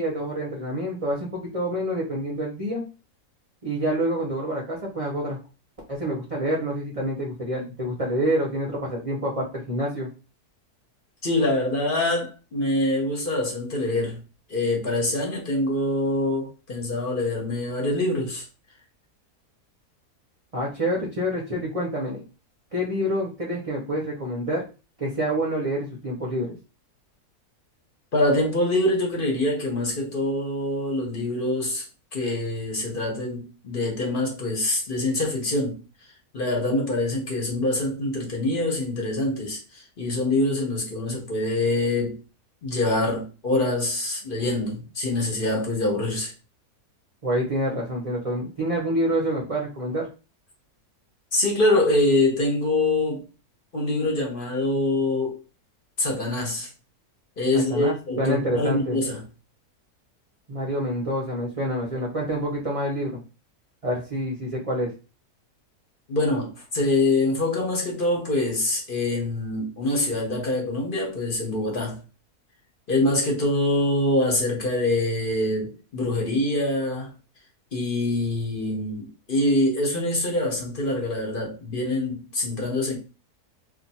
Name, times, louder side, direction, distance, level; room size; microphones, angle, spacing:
voice 1, 0.0-2.8 3.6-5.4 5.9-10.1 20.5-22.2 22.7-24.6 25.0-26.5 47.2-50.1 57.5-59.0 60.5-63.2 63.8-64.9, equal, 40° right, 0.5 m, -27 dB
voice 2, 11.2-14.2 14.5-18.4 28.1-31.8 32.1-35.8 36.3-42.2 42.6-46.3 51.3-53.3 53.7-55.4 56.0-56.7 57.4-59.2 66.1-72.0 72.9-77.1 77.7-83.0, left 2 dB, 45° left, 0.7 m, -25 dB
2.5 x 2.3 x 4.0 m
omnidirectional pair, 1.7 m